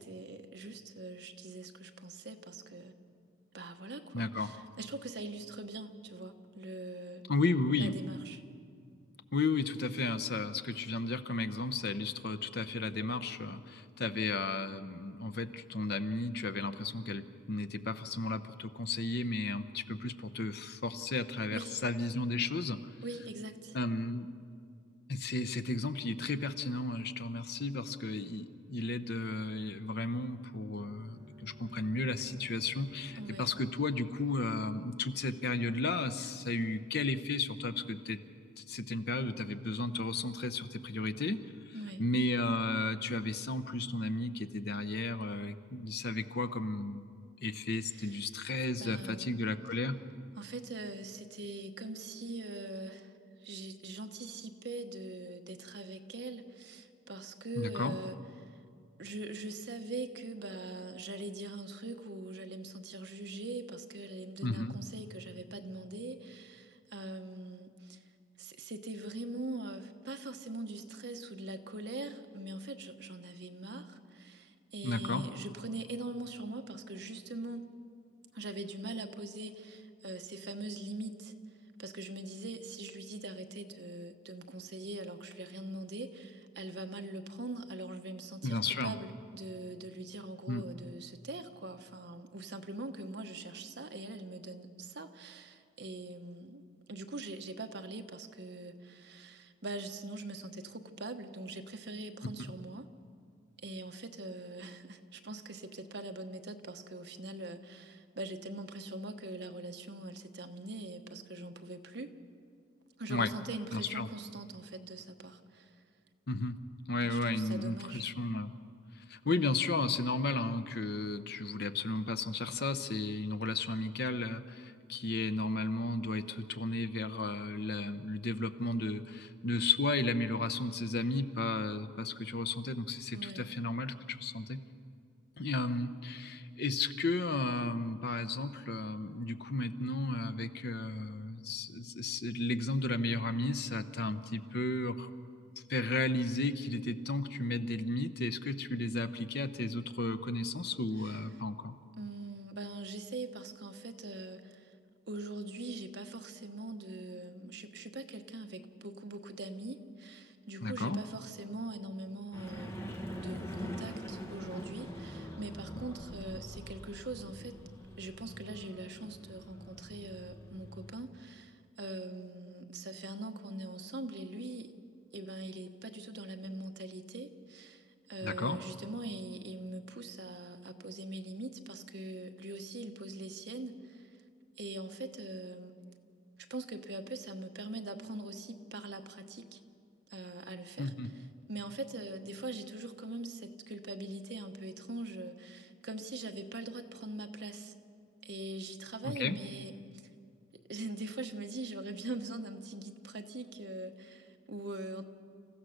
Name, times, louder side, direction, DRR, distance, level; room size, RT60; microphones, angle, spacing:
voice 1, 0.0-2.9 3.5-7.2 7.8-8.4 21.5-21.8 23.0-23.8 33.2-33.4 41.7-42.0 47.9-48.3 48.8-49.3 50.4-53.1 53.4-58.5 59.0-68.0 68.4-77.6 78.3-81.3 81.8-96.6 96.9-102.8 103.6-112.1 113.0-115.7 117.0-118.0 119.3-119.5 133.1-133.4 151.0-151.2 152.0-154.7 155.1-162.7 163.1-167.5 168.0-174.7 175.1-184.1 184.6-185.7 186.5-189.6 190.1-190.9 191.5-197.7 198.2-200.0 200.7-205.0, right 2 dB, 60° right, 6 dB, 1.1 m, -42 dB
voice 2, 4.1-4.5 7.3-8.0 9.3-22.8 23.7-24.3 25.1-38.2 38.6-47.1 47.4-50.0 57.6-58.0 64.4-64.8 74.8-75.3 88.4-88.9 90.5-90.6 113.1-113.3 113.7-114.1 116.3-116.6 116.9-118.5 119.1-134.6 135.4-145.1 145.7-151.7 160.6-161.0 178.2-178.6 190.8-191.1 199.0-199.4, left 3 dB, 55° left, 12 dB, 0.7 m, -34 dB
Bowed string instrument, 30.8-35.7, equal, 20° right, 1.2 m, -55 dB
sound 1, 162.3-170.9, equal, 15° left, 1.4 m, -44 dB
27.0 x 15.0 x 6.5 m, 2.2 s
head